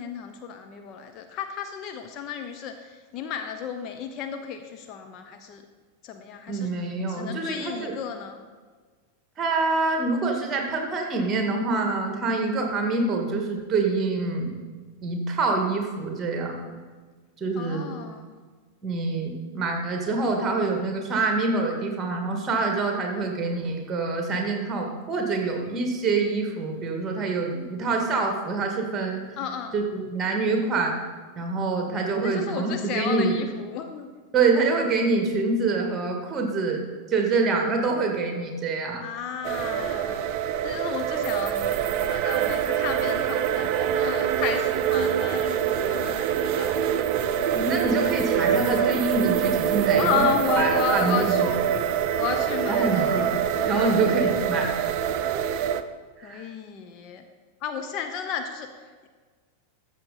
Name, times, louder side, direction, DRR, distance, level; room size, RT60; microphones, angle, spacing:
voice 1, 0.0-5.6 6.0-6.7 7.1-8.4 17.6-18.4 29.4-29.8 32.2-34.1 39.0-40.3 40.6-47.0 49.8-51.6 52.2-54.3 56.2-57.2 57.6-58.7, left 7 dB, 35° left, 5 dB, 0.8 m, -33 dB
voice 2, 6.5-7.9 9.4-14.5 15.0-16.6 17.4-17.9 18.8-29.2 29.7-31.0 31.4-33.3 34.3-36.8 37.1-39.1 47.5-50.2 50.6-51.6 52.7-53.3 53.7-54.7 55.2-55.4 56.2-56.5, right 3 dB, 20° right, 3 dB, 2.0 m, -26 dB
sound 1, 39.4-55.8, right 9 dB, 45° right, 0.5 m, -25 dB
13.5 x 7.5 x 4.2 m, 1.4 s
figure-of-eight pair, 90°, 0 cm